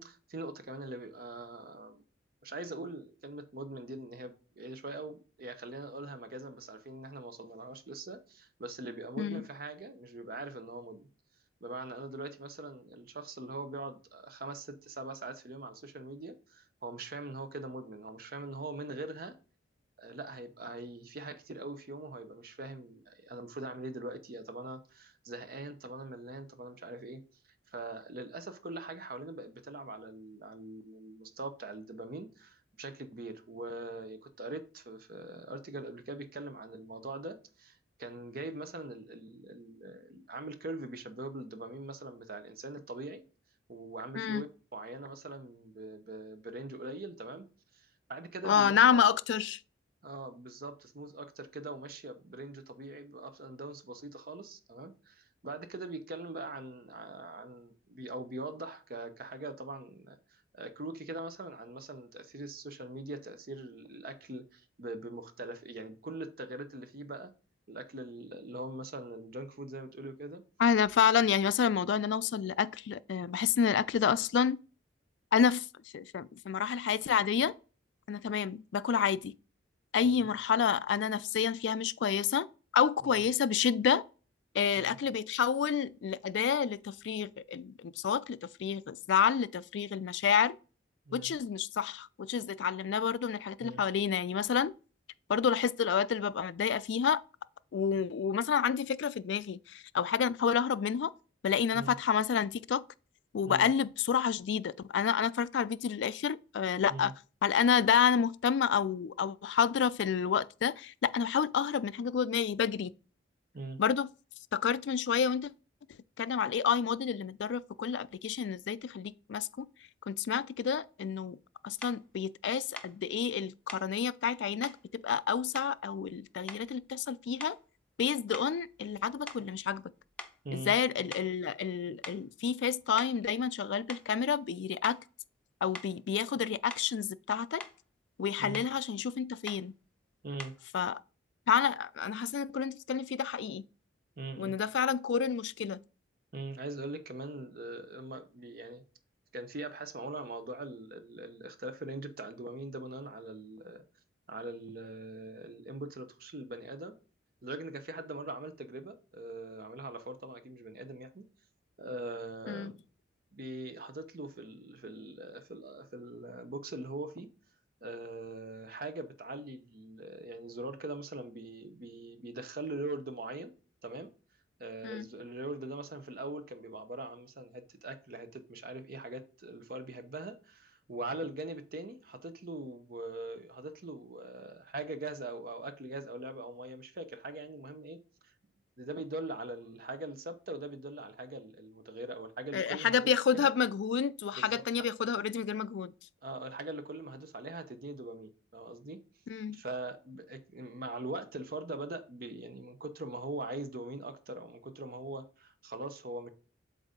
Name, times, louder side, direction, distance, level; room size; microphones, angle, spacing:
voice 1, 0.0-2.0 2.4-11.1 11.6-19.4 20.0-27.2 27.7-43.2 43.7-44.5 44.7-47.5 47.7-48.8 50.0-67.3 67.7-70.4 80.0-80.3 83.0-83.2 84.7-85.0 91.1-91.3 93.6-93.8 101.7-102.0 103.5-103.7 106.9-107.1 113.5-113.8 130.4-130.7 138.4-138.6 140.2-140.6 144.2-144.6 146.3-148.8 149.3-153.8 154.3-156.9 157.4-161.2 161.8-162.8 163.3-167.3 167.8-173.5 173.8-174.1 174.6-188.3 188.8-193.5 194.3-194.6 196.2-199.0 199.5-206.3, right 2 dB, 55° right, 0.8 m, -42 dB
voice 2, 44.2-44.5 48.4-49.6 70.6-74.6 75.3-75.7 75.9-77.5 78.1-79.3 79.9-82.5 82.7-84.0 84.5-90.6 91.1-94.7 95.3-97.2 97.7-101.1 101.4-102.8 103.3-107.1 107.4-112.9 113.8-114.1 114.5-115.5 116.2-119.7 120.1-121.4 121.6-127.6 128.0-129.8 130.5-135.0 135.6-137.6 138.2-139.7 140.7-141.0 141.5-143.6 144.4-145.8 162.5-162.7 174.8-175.0 192.5-195.9 199.3-199.6, left 7 dB, 75° left, 0.3 m, -29 dB
sound 1, 121.8-122.0 122.7-123.0 123.7-123.9 124.6-124.8 125.5-126.2 126.5-126.9 127.4-127.7 128.3-129.9 130.2-130.4 131.1-131.4 132.0-132.3 132.8-133.3 133.9-134.1 134.8-135.1 135.7-136.0 136.7-137.0 137.4-137.8 138.5-138.8 139.5-139.7 140.4-140.7, left 2 dB, 5° left, 0.6 m, -46 dB
7.8 x 2.7 x 5.0 m
head